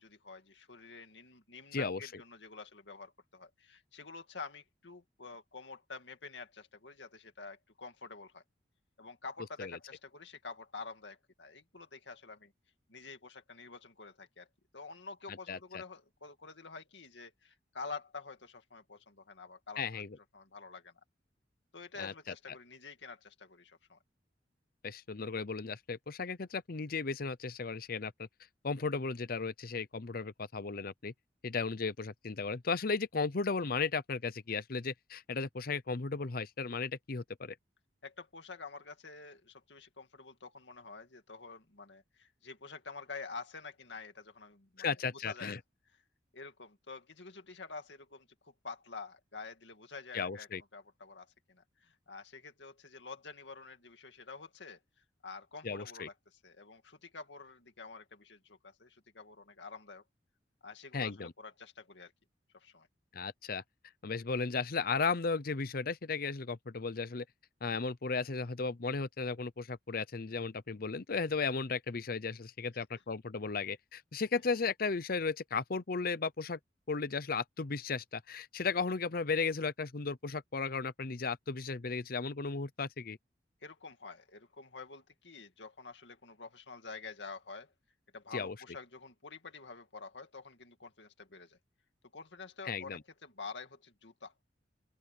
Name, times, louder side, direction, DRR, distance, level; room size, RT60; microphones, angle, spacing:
voice 1, 0.0-8.4 9.0-12.5 12.9-14.5 14.7-20.0 20.3-20.9 21.7-24.0 38.0-44.9 45.1-45.5 46.3-54.8 55.2-60.0 60.6-62.1 62.5-62.9 72.7-72.8 83.6-87.7 88.1-91.6 92.1-94.3, left 4 dB, 85° left, 2.2 m, -48 dB
voice 2, 15.5-15.8 19.8-20.2 22.0-22.1 24.8-28.3 28.6-31.1 31.4-37.5 44.8-45.6 50.1-50.6 55.6-56.1 60.9-61.3 63.1-63.6 64.0-67.2 67.6-76.6 76.9-83.2 88.3-88.5 92.6-93.0, left 4 dB, 55° left, 0.7 m, -35 dB
open air
head